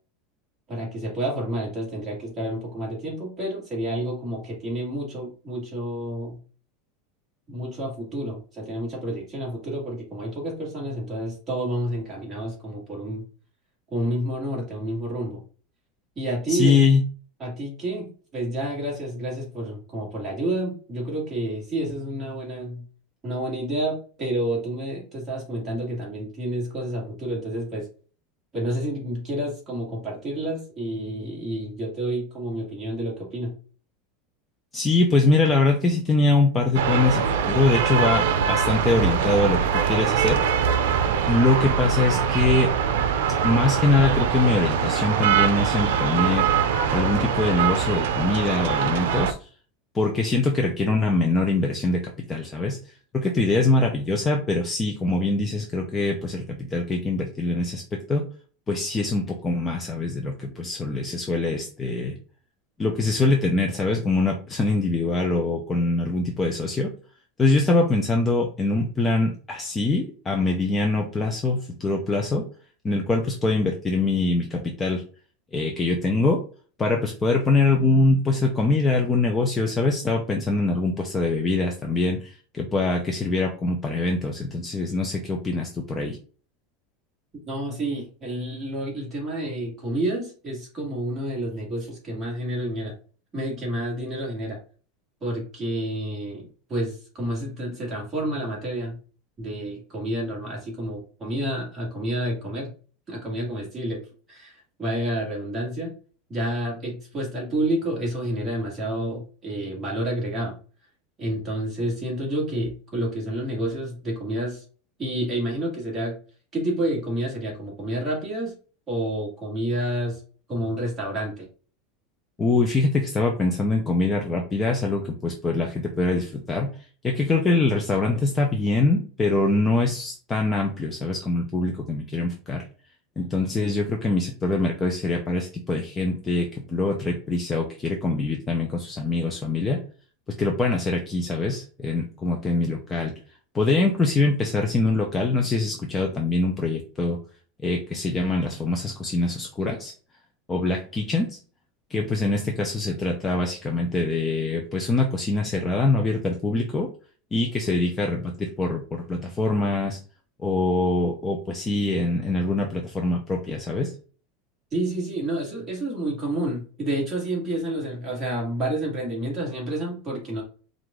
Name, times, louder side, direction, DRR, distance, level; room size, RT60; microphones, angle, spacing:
voice 1, 0.7-6.4 7.5-13.2 13.9-15.4 16.2-16.8 17.4-22.8 23.2-27.9 28.5-33.5 87.5-92.9 93.3-94.6 95.2-99.0 99.4-102.7 103.1-104.0 104.3-105.9 106.3-110.6 111.2-114.6 115.0-116.2 116.5-118.5 118.9-120.2 120.5-121.5 164.7-170.4, right 1 dB, 15° right, -4 dB, 1.9 m, -29 dB
voice 2, 16.5-17.0 34.7-40.4 41.3-42.7 43.4-46.5 46.9-49.5 49.9-52.8 53.1-58.2 58.7-62.2 62.8-66.9 67.4-72.4 72.8-75.0 75.5-76.4 76.8-86.2 122.4-126.7 127.0-132.6 133.2-139.8 140.4-143.1 143.5-147.2 147.6-149.9 150.5-151.4 151.9-156.9 157.3-160.0 160.4-163.9, left 2 dB, 15° left, 2 dB, 0.5 m, -23 dB
sound 1, 36.7-49.3, right 7 dB, 80° right, 0.5 m, -23 dB
4.7 x 2.5 x 3.6 m, 0.39 s
supercardioid pair, 170°, 0 cm